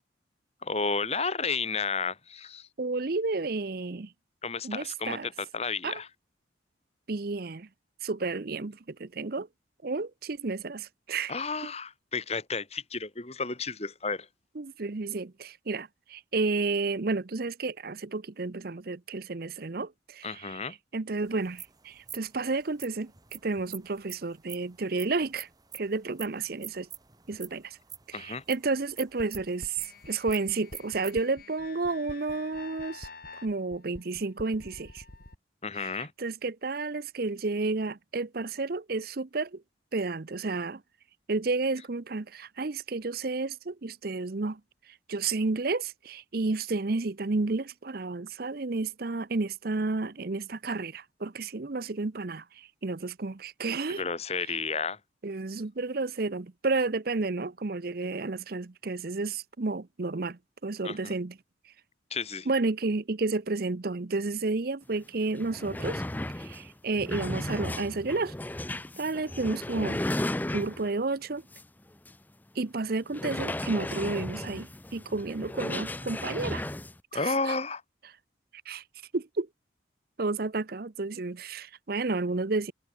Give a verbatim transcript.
Hola, reina. Oli, bebé, ¿Cómo ¿cómo estás? ¿Cómo te trata estás? la Ah, vida? bien, súper bien, porque te tengo un chismesazo. ¡Ah! Me encanta, sí quiero, me gustan los chismes. A ver. Sí, sí, sí. Mira, eh, bueno, tú sabes que hace poquito empezamos el, que el semestre, ¿no? Ujú. Entonces, bueno, entonces pasa y acontece que tenemos un profesor de teoría y lógica, que es de programación y esas, y esas vainas. Ujú. Entonces, el profesor es, es jovencito, o sea, yo le pongo unos como veinticinco, veintiséis. Ujú. Entonces, ¿qué tal es que él llega? El parcero es súper pedante, o sea, él llega y es como en plan, ay, es que yo sé esto y ustedes no. Yo sé inglés y ustedes necesitan inglés para avanzar en esta, en esta, en esta carrera, porque si no, no sirven para nada. Y nosotros como que, ¿qué? Grosería. Es súper grosero, pero depende, ¿no? Como llegue a las clases, porque a veces es como normal, profesor Ujú. decente. Sí, sí, sí. Bueno, y que, y que se presentó. Entonces ese día fue que nosotros eh, íbamos a, a desayunar. Vale, fuimos como un, un grupo de ocho y pasa y acontece que nosotros lo vimos ahí y comiendo con una compañera. Entonces, ¡Ah! todos atacados. Entonces, bueno, algunos decían.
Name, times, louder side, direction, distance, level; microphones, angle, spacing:
voice 1, 0.6-2.7 4.4-6.1 11.3-14.3 20.2-20.8 28.1-28.4 35.6-36.1 53.9-55.0 60.8-61.1 62.1-62.5 77.1-77.8, left 4 dB, 35° left, 2.6 m, -32 dB
voice 2, 2.8-4.1 4.6-5.3 5.8-6.0 7.1-7.7 8.0-9.5 9.8-11.3 14.6-25.5 25.7-26.9 27.3-27.8 28.1-33.1 33.3-35.0 35.8-39.6 39.9-40.8 41.3-44.6 45.1-54.0 55.2-61.4 62.5-66.0 66.4-68.3 69.0-70.0 70.5-71.4 72.6-76.6 77.1-77.6 78.7-78.8 79.1-79.5 80.2-82.7, right 3 dB, 50° right, 0.7 m, -31 dB
sound 1, 21.2-31.3, right 8 dB, 20° right, 1.5 m, -46 dB
sound 2, 29.2-35.4, left 3 dB, 50° left, 2.3 m, -47 dB
sound 3, 64.9-65.0 65.3-71.0 71.5-71.7 72.1-72.2 73.1-76.9, left 1 dB, 10° left, 0.5 m, -35 dB
head